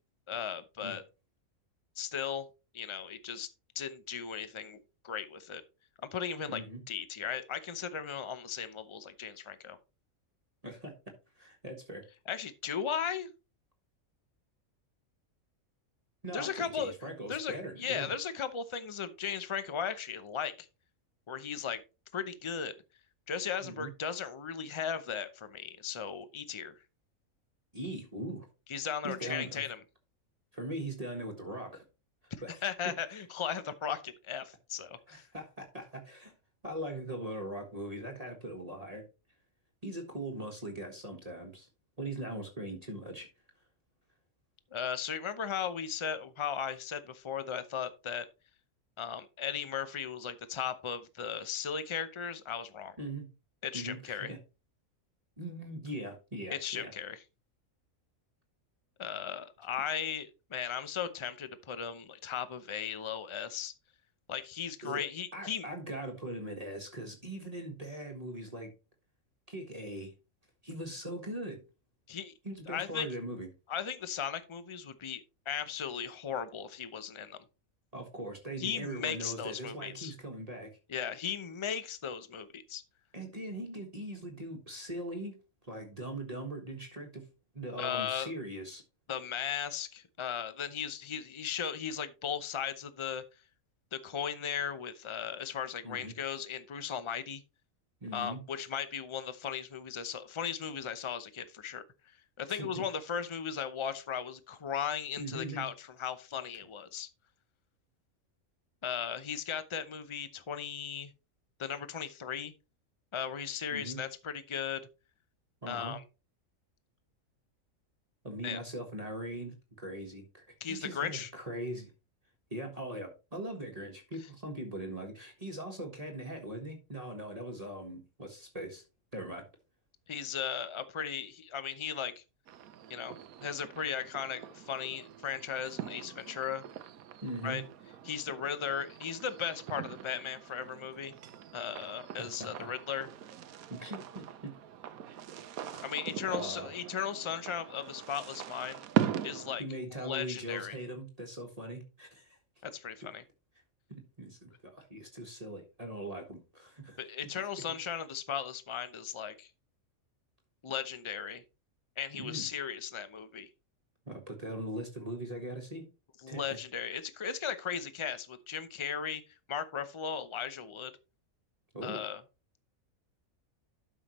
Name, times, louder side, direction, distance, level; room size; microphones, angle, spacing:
voice 1, 0.3-1.0 2.0-2.5 2.7-3.5 3.7-5.6 6.0-9.8 12.3-13.3 16.3-16.9 17.3-20.7 21.3-21.8 22.1-22.7 23.3-26.7 28.7-29.8 32.5-35.3 44.7-48.3 49.0-53.0 53.6-54.3 56.5-57.2 59.0-63.7 64.3-65.7 72.1-72.3 72.7-73.1 73.7-77.4 78.6-80.1 80.9-82.8 87.8-88.3 89.1-93.2 93.9-97.4 98.1-101.8 102.4-107.1 108.8-111.1 111.6-112.5 113.1-114.8 115.7-116.0 118.4-118.6 120.6-121.3 130.1-132.2 132.9-133.1 133.4-136.6 137.4-137.6 138.0-141.1 141.5-143.1 145.8-148.8 149.2-149.6 150.0-150.8 152.6-153.2 157.0-159.5 160.6-161.4 162.0-163.5 166.2-169.2 169.5-170.9 171.8-172.2, left 8 dB, 30° left, 0.6 m, -37 dB
voice 2, 6.5-6.8 10.6-10.9 11.4-12.0 16.2-18.1 23.6-23.9 27.7-28.5 29.0-29.6 30.5-31.8 32.4-32.5 32.8-32.9 35.1-36.3 36.6-39.1 39.8-41.7 42.0-43.3 53.0-53.3 53.7-54.4 55.4-56.9 64.8-65.0 65.3-68.7 69.5-70.1 70.6-71.6 72.4-73.5 77.9-80.7 83.1-85.4 85.6-87.3 87.5-88.8 95.8-96.1 98.0-98.4 102.5-102.8 105.2-105.7 113.7-114.0 115.6-116.0 118.2-121.9 122.5-128.8 129.1-129.4 137.2-137.6 142.2-142.7 143.7-144.6 145.7-145.9 146.3-146.7 149.6-152.4 153.0-153.1 153.9-157.0 162.2-162.5 164.1-165.8 166.3-166.4 171.7-172.0, right 1 dB, 30° right, 1.6 m, -40 dB
sound 1, 132.5-149.6, right 9 dB, 90° right, 1.2 m, -41 dB
12.0 x 5.8 x 3.1 m
omnidirectional pair, 1.4 m